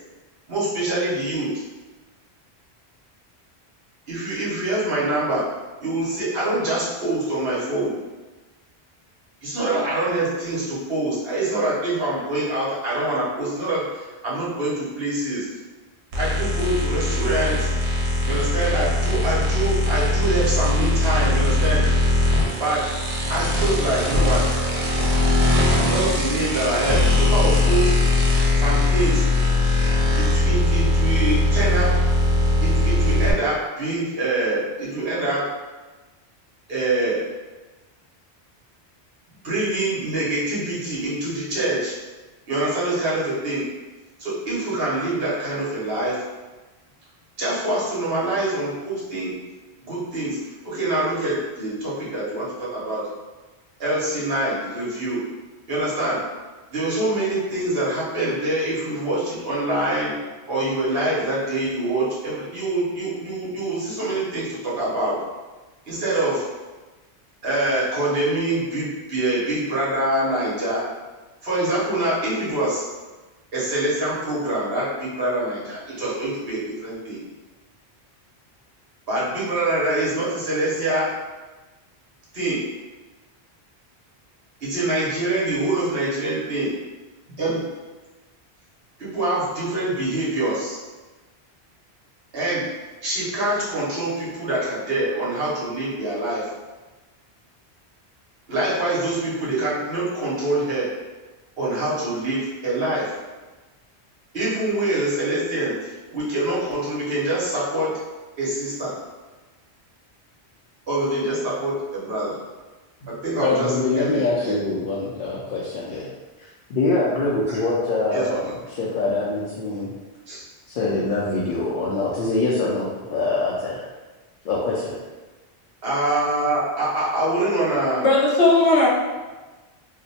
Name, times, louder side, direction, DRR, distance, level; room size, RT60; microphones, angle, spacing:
voice 1, 0.5-1.5 4.1-5.4 5.8-7.9 9.4-15.5 16.1-17.7 18.3-21.8 22.6-22.8 23.3-24.4 25.8-27.9 28.6-29.3 30.2-31.9 32.6-35.4 36.7-37.2 39.4-42.0 42.5-43.6 44.2-46.2 47.4-49.3 49.8-50.4 50.6-53.0 53.8-55.2 55.7-56.2 56.7-60.1 60.5-65.1 65.9-66.4 67.4-70.8 71.4-72.8 73.5-77.2 79.1-81.1 82.3-82.6 84.6-86.7 87.4-87.6 89.0-90.8 92.3-92.6 93.0-96.5 98.5-100.9 101.6-103.1 104.3-107.9 108.4-108.9 110.9-112.4 113.1-114.6 117.5-117.6 118.1-118.5 120.3-120.4 125.8-128.0, right 1 dB, 65° right, -7 dB, 1.2 m, -25 dB
sound 1, 16.1-33.3, left 2 dB, 85° right, 0.9 m, -20 dB
voice 2, 113.4-116.1 116.4-119.9 120.7-123.8 124.4-125.0, left 3 dB, 60° left, -5 dB, 0.7 m, -24 dB
voice 3, 128.0-128.9, left 2 dB, 85° left, -4 dB, 1.1 m, -16 dB
2.9 x 2.1 x 4.1 m, 1.2 s
omnidirectional pair, 1.1 m